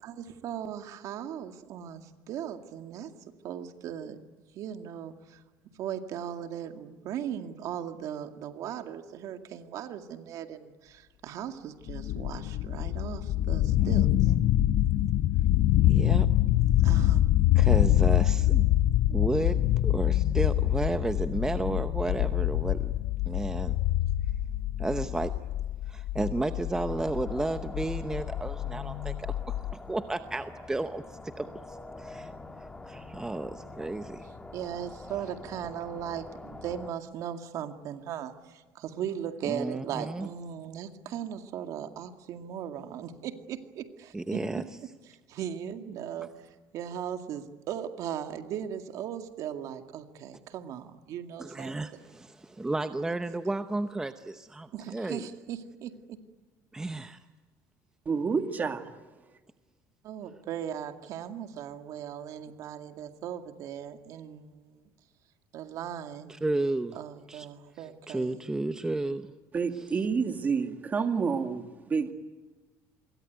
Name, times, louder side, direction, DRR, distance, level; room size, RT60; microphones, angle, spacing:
voice 1, 0.0-3.1 3.4-4.2 4.5-14.3 16.8-17.4 17.8-17.9 34.5-44.7 45.3-46.5 46.7-51.8 53.0-53.1 54.7-56.2 60.0-64.8 65.5-66.3 66.9-68.4, right 9 dB, 55° right, 7 dB, 2.2 m, -38 dB
sound 1, 11.9-29.7, left 13 dB, 60° left, 0.9 m, -25 dB
voice 2, 13.8-14.4 15.8-16.3 17.5-18.6 19.1-22.9 23.3-23.8 24.8-25.4 25.9-29.6 29.9-32.3 32.9-34.3 39.4-40.3 44.1-44.6 51.4-55.3 56.7-57.2 66.3-67.0 67.3-67.5 67.8-69.3 69.7-70.0, right 2 dB, 10° right, 9 dB, 0.8 m, -33 dB
sound 2, 26.8-36.9, left 2 dB, 10° left, 1.7 m, -45 dB
voice 3, 58.1-58.8 69.5-72.1, right 5 dB, 25° right, 7 dB, 2.1 m, -29 dB
26.5 x 22.5 x 9.4 m, 1.3 s
cardioid pair, 145°, 7 cm